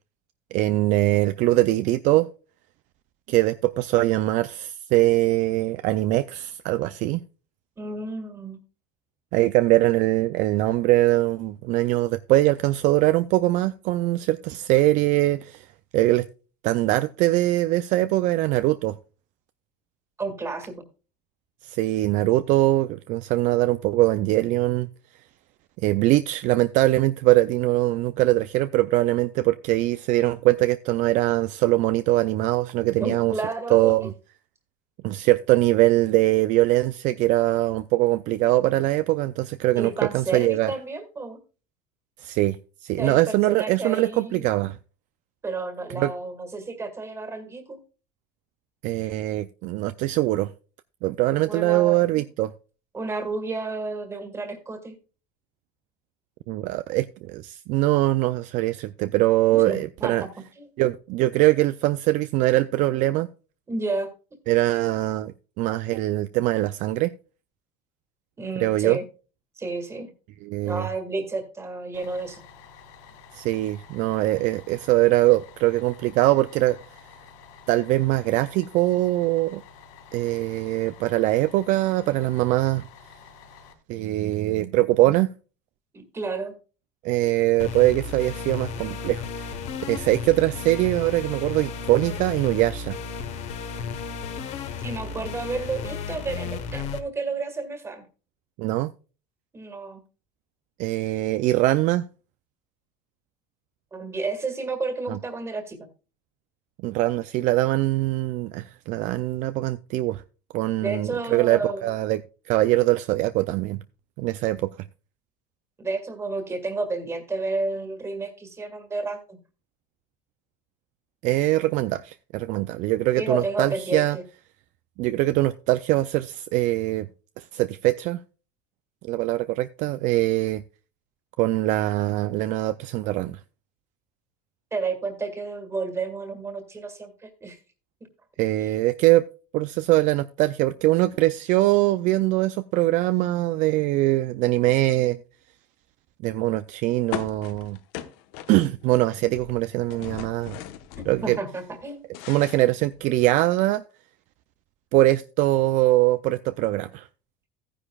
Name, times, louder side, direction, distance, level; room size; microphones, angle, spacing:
voice 1, 0.5-2.3 3.3-7.2 9.3-15.6 15.9-16.3 16.6-18.9 21.6-24.9 25.8-33.3 33.7-34.1 35.0-40.7 42.2-42.6 42.8-44.8 46.0-46.1 48.8-50.5 51.0-52.5 56.5-60.3 60.8-63.3 64.5-67.1 68.6-69.0 70.4-70.9 73.3-76.8 77.7-79.6 80.1-82.8 83.9-85.3 87.0-89.5 89.9-93.0 98.6-98.9 100.8-102.0 105.1-105.2 106.8-110.2 110.5-112.2 112.5-113.8 114.2-114.7 121.2-124.2 125.0-127.1 127.4-128.2 129.0-130.6 131.4-133.4 138.4-139.2 139.5-145.2 146.2-147.8 148.5-150.6 151.1-151.4 152.3-153.8 154.9-157.1, right 17 dB, 50° right, 0.4 m, -22 dB
voice 2, 7.8-8.6 20.2-20.7 33.0-34.1 39.8-41.4 43.0-44.5 45.4-47.8 51.5-52.3 52.9-55.0 59.5-60.3 60.6-60.7 63.7-64.1 68.4-69.0 69.6-70.1 70.6-72.4 85.9-86.5 94.8-98.1 99.5-100.0 103.9-105.8 110.8-111.9 115.8-119.4 123.1-124.2 134.7-137.6 138.6-138.7 151.0-152.0, right 3 dB, 15° right, 1.9 m, -31 dB
Bus, 71.9-83.7, left 6 dB, 90° left, 2.1 m, -49 dB
sound 1, 87.6-97.0, left 5 dB, 45° left, 1.2 m, -33 dB
sound 2, 147.1-149.0 149.3-151.4 151.8-153.4, left 11 dB, 75° left, 1.1 m, -38 dB
14.0 x 10.0 x 2.3 m
cardioid pair, 155°, 16 cm